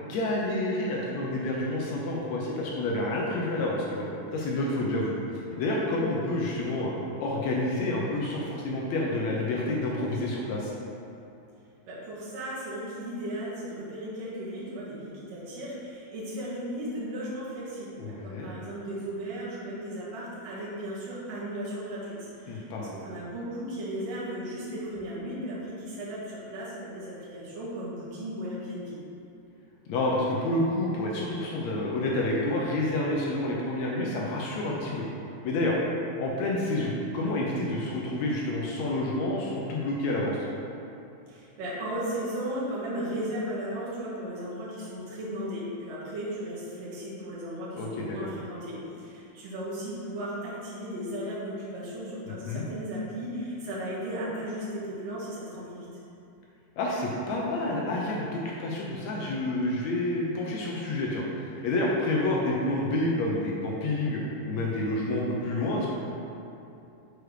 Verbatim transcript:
Galérer à trouver un hébergement sympa en Croatie parce qu'on n'avait rien prévu à l'avance. Ça, c'est de notre faute, j'avoue. D'ailleurs, comment on peut justement, heu, organiser un peu sans forcément perdre de la liberté d'improviser sur place? Bah, pour ça, c'est vrai que l'idéal, c'est de repérer quelques villes, tu vois, des villes qui t'attirent, et de faire une liste de logements flexibles, comme Ouais. par exemple des auberges ou même des appartes, avec bien sûr annulation gratuite. Mmh, pas Parce mal. qu'on a beaucoup qui réservent juste les premières nuits, puis après qui s'adaptent sur place avec des applications comme Booking ou Airbnb. Non, parce que pour le coup, pour être cent pour cent de honnête avec toi, réserver seulement les premières nuits, ça me rassure un petit peu. Mais d'ailleurs, en pleine saison, comment éviter de se retrouver justement sans logement, sans tout bloquer à l'avance? Ben, en haute saison, quand même, réserve à l'avance, tu vois, pour les endroits qui sont très demandés. Puis après, tu restes flexible pour les endroits qui sont OK, moins d'accord. fréquentés. Tu vas aussi pouvoir activer des alertes d'occupation sur ta- Mmh. certaines applis. Ça va aider à ajuster tes plans si ça se remplit vite. Ah, c'est pas mal! Alerte d'occupation, ça, je je vais pencher sur le sujet, tiens. Et d'ailleurs, prévoir des plans B comme des campings ou même des logements un peu plus loin,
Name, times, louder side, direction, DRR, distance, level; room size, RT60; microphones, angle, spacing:
voice 1, 0.1-4.0 4.3-5.1 5.6-6.9 7.2-10.7 18.0-18.5 22.5-23.0 29.9-35.1 35.4-35.8 36.2-40.5 47.8-48.2 52.3-52.7 56.8-65.9, left 1 dB, 75° left, -3 dB, 1.7 m, -29 dB
voice 2, 11.9-29.0 41.3-55.9, equal, 55° right, -7 dB, 2.5 m, -36 dB
6.3 x 4.8 x 4.8 m, 2.7 s
omnidirectional pair, 3.8 m